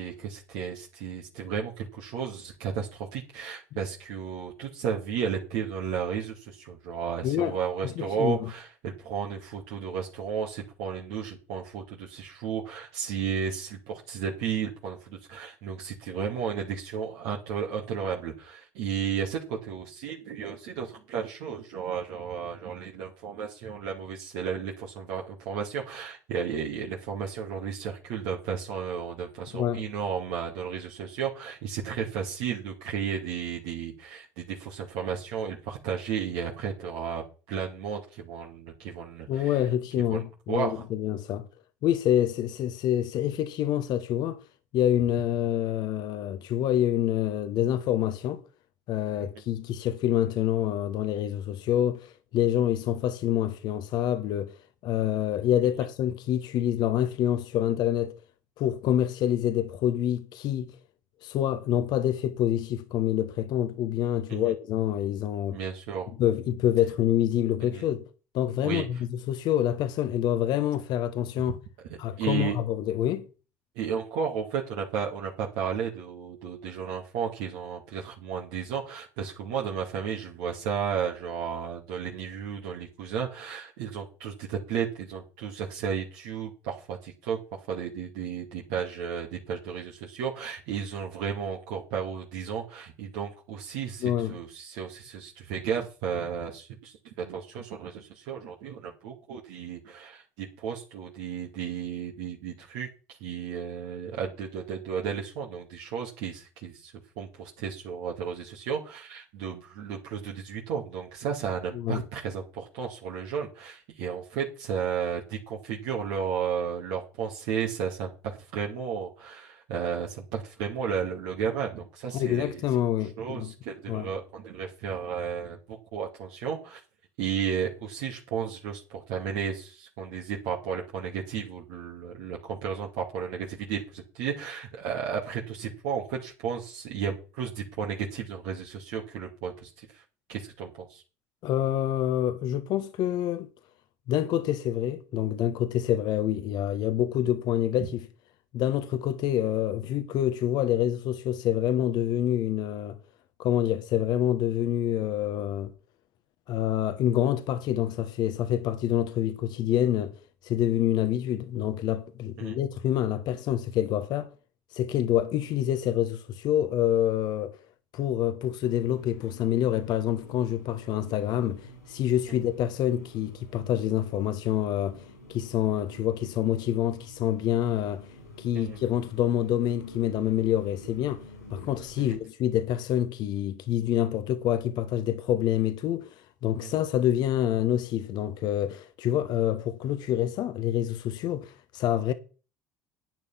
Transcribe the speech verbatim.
et que c'était c'était c'était vraiment quelque chose catastrophique parce que toute sa vie, elle était dans les réseaux sociaux. Genre, elle s'en Ouais, va au restaurant, effectivement. elle prend une photo de restaurant, s'il prend une douche, elle prend une photo de ses cheveux, si s'il porte ses habits, elle prend une photo de... Donc c'était vraiment une addiction into- intolérable. Et il y a cette côté aussi, puis il y a aussi d'autres plein de choses, genre, genre, genre les- l'information, la mauvaise, la- les fausses infor- informations. Il y a, il y a- il y a- l'information aujourd'hui circule d'une façon, euh, d'une façon Ouais, énorme euh, dans les réseaux sociaux et c'est très facile de créer des, des, des, des fausses informations et le partager et après tu auras plein de monde qui vont, qui vont, ouais, qui vont le effectivement. Ouais, ouais, croire. c'est bien ça. Oui, c'est c'est- c'est- c'est- c'est effectivement ça, tu vois. Il y a une, euh, tu vois, il y a une euh, désinformation euh, qui, qui circule maintenant euh, dans les réseaux sociaux. Les gens, ils sont facilement influençables. Euh, il y a des personnes qui utilisent leur influence sur Internet pour commercialiser des produits qui, soit n'ont pas d'effet positif comme ils le prétendent, ou bien, tu vois, Mhm. ils ont, ils ont Bien ils sûr. peuvent, ils peuvent être nuisibles ou quelque Mhm. chose. Donc vraiment, Oui. les réseaux sociaux, la personne, elle doit vraiment faire attention à comment Et, aborder. Oui, Et encore, en fait, on n'a pas, on n'a pas parlé de, de- des jeunes enfants qui ont peut-être moins de dix ans, parce que moi, dans ma famille, je vois ça, genre, dans les neveux, dans les cousins, ils ont tous des tablettes, ils ont tous accès à YouTube, parfois TikTok, parfois des, des, des, des pages, euh, des pages de réseaux sociaux, et ils ont vraiment encore pas aux dix ans. Et donc, aussi, si tu, ouais, si, aussi, si si tu fais gaffe, euh, si tu si tu fais attention sur les réseaux sociaux, aujourd'hui, on a beaucoup des des posts ou des, des, des, des trucs qui euh, ad- de, de, de, de adolescents, donc des choses qui, qui se font poster sur des réseaux sociaux de, de plus de dix-huit ans. Donc ça, ça a un impact ouais, très important sur le jeune. Et en fait, ça déconfigure leur, euh, leur pensée, ça, ça impacte vraiment, euh, ça impacte vraiment le, le, le gamin. Donc ça, c'est, c'est exactement, une oui. chose qu'elle Ouais, devrait, on devrait faire euh, beaucoup attention. Et euh, aussi, je pense, juste pour terminer ce qu'on disait par rapport aux points négatifs ou le- la comparaison par rapport à la négativité et la positivité, euh, après tous ces points, en fait, je pense il y a plus des points négatifs dans les réseaux sociaux que le point positif. Qu'est-ce que tu en penses? Euh, je pense que d'un côté, c'est vrai. Donc, d'un côté, c'est vrai, oui, il y a, il y a beaucoup de points négatifs. D'un autre côté, euh, vu que tu vois, les réseaux sociaux, c'est vraiment devenu une. Euh, comment dire? C'est vraiment devenu. euh, Euh, une grande partie, donc ça fait, ça fait partie de notre vie quotidienne, c'est devenu une habitude. Donc la- Mhm, l'être humain, la personne, ce qu'elle doit faire, c'est qu'elle doit utiliser ses réseaux sociaux euh, pour, euh, pour se développer, pour s'améliorer. Par exemple, quand je pars sur Instagram, si je suis des personnes qui, qui partagent des informations euh, qui sont, euh, tu vois, qui sont motivantes, qui sont bien, euh, qui, mhm, qui rentrent dans mon domaine, qui m'aident à m'améliorer, c'est bien. Par contre, si je mhm, suis des personnes qui, qui disent du n'importe quoi, qui partagent des problèmes et tout, donc mhm, ça, ça devient euh, nocif. Donc, euh, tu vois, euh, pour clôturer ça, les réseaux sociaux, ça a vraiment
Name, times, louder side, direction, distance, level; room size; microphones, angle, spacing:
voice 1, 0.0-39.6 40.1-40.8 64.3-64.5 65.5-66.1 67.6-67.8 68.6-68.8 72.2-72.6 73.8-122.7 123.2-126.8 127.2-140.0 140.3-141.0 162.4-162.6 172.3-172.4 178.5-178.8 182.0-182.2 186.6-186.8, right 7 dB, 70° right, 2.5 m, -33 dB
voice 2, 7.2-7.6 8.0-8.5 29.5-29.8 39.3-41.5 41.8-44.4 44.7-48.4 48.9-54.5 54.8-58.1 58.6-60.7 61.2-65.6 66.2-68.0 68.3-71.6 72.0-73.3 94.0-94.4 111.7-112.0 122.1-123.5 123.9-124.1 141.4-143.5 144.1-148.1 148.5-153.0 153.4-155.7 156.5-160.2 160.4-164.3 164.7-167.6 167.9-181.2 181.5-192.1, left 11 dB, 60° left, 1.2 m, -27 dB
sound 1, 168.6-182.2, equal, 90° left, 5.7 m, -49 dB
10.5 x 9.1 x 5.7 m
hypercardioid pair, 65°, 8 cm